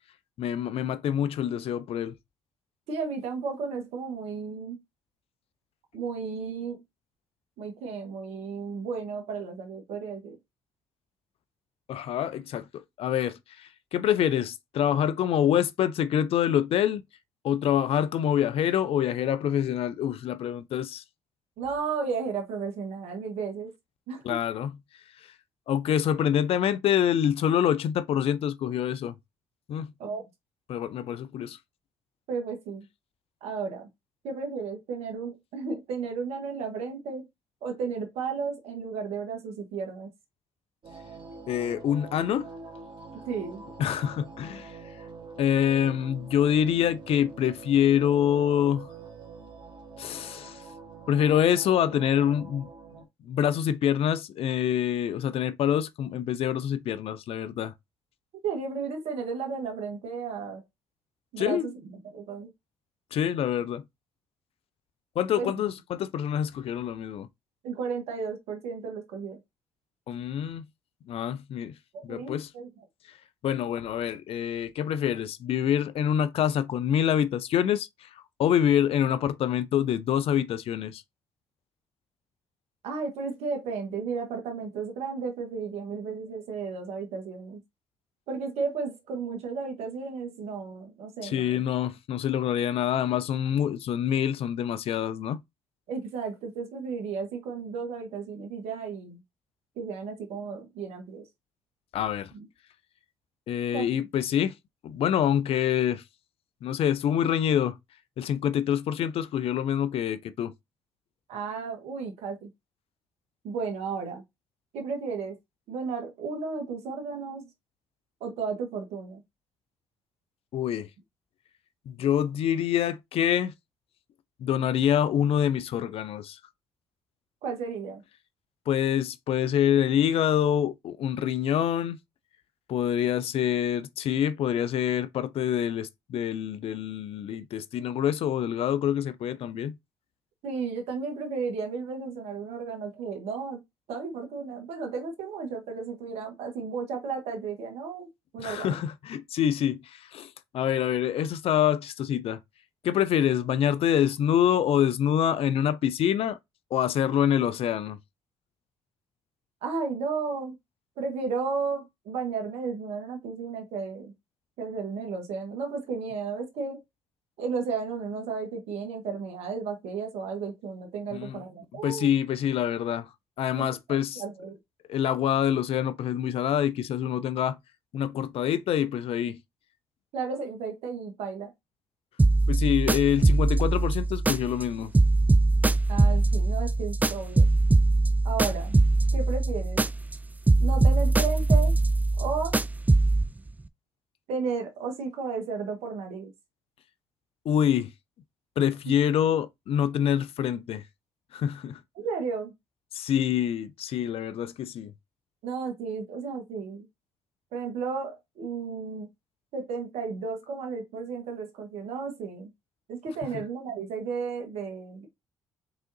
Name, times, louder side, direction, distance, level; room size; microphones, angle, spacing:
voice 1, 0.4-2.1 11.9-17.0 17.4-21.0 24.2-24.7 25.7-29.1 29.7-29.9 30.7-31.6 41.5-42.5 43.8-44.8 45.4-48.9 50.0-50.6 51.1-52.7 53.2-57.7 61.4-61.7 63.1-63.8 65.2-67.3 70.1-70.6 71.1-71.7 72.0-72.5 73.4-78.1 78.4-81.0 91.2-95.4 101.9-102.3 103.5-104.5 104.8-106.0 106.6-107.8 108.2-110.5 120.5-120.9 121.9-123.5 124.4-126.4 128.7-132.0 132.7-139.8 148.4-152.4 152.8-156.4 156.7-158.0 171.1-171.4 171.8-173.1 173.4-174.2 174.9-177.6 177.9-179.4 182.5-184.9 197.4-197.9 198.6-200.8 201.3-201.8 202.9-204.9, left 10 dB, 60° left, 0.6 m, -26 dB
voice 2, 2.9-4.8 5.9-6.8 7.6-10.4 21.6-23.7 24.1-24.2 30.0-30.2 32.3-32.9 33.4-33.9 34.2-37.3 37.6-40.1 43.3-43.6 58.4-60.6 61.3-62.5 65.4-65.6 67.6-69.4 71.9-72.7 82.8-87.6 88.3-91.6 95.9-99.2 99.8-101.2 102.3-102.5 103.7-103.9 111.3-112.5 113.4-114.2 114.7-115.4 115.7-117.5 118.2-119.2 127.4-128.0 140.4-143.6 143.9-148.1 148.3-148.8 159.6-160.6 161.0-164.1 164.6-166.8 167.4-172.1 173.6-173.7 174.1-174.6 180.1-181.5 185.9-187.5 188.2-188.8 189.1-189.8 190.6-191.7 192.2-192.5 194.3-196.3 201.9-202.5 205.4-206.9 207.5-209.1 209.5-212.5 212.9-215.1, right 5 dB, 70° right, 1.7 m, -33 dB
sound 1, 40.8-53.0, right 4 dB, 45° right, 1.9 m, -45 dB
sound 2, 182.2-184.7 184.9-190.2 190.5-193.3, right 2 dB, 15° right, 0.4 m, -22 dB
4.9 x 3.8 x 2.7 m
hypercardioid pair, 50°, 11 cm